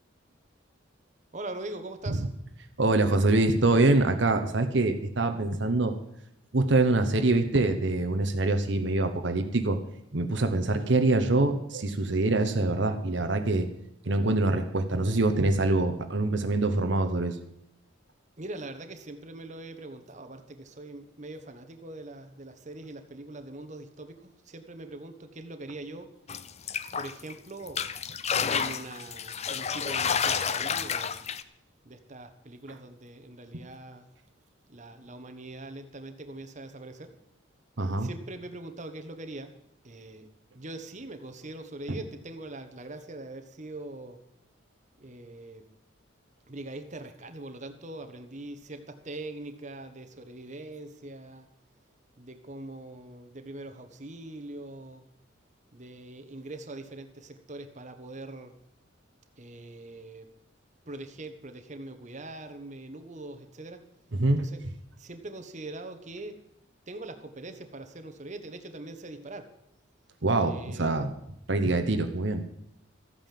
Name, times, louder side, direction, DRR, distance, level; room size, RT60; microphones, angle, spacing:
voice 1, 1.3-2.2 18.4-26.1 27.0-27.8 28.5-31.2 31.9-34.0 34.7-37.1 38.0-39.5 39.8-40.3 40.5-44.2 45.0-45.6 46.5-51.5 52.2-55.0 55.7-58.5 59.4-60.3 60.9-63.8 64.4-64.6 65.0-66.4 66.9-69.5 70.4-70.9, right 2 dB, 35° right, 7 dB, 1.2 m, -42 dB
voice 2, 2.8-6.0 6.5-9.8 10.1-13.7 14.0-17.4 32.7-32.8 37.8-38.1 41.9-42.0 64.1-64.4 70.2-71.1 71.5-72.5, right 2 dB, 60° right, 7 dB, 1.1 m, -25 dB
sound 1, 26.3-27.3 27.7-31.4, left 7 dB, 35° left, 0.6 m, -30 dB
13.5 x 9.1 x 7.6 m, 0.77 s
head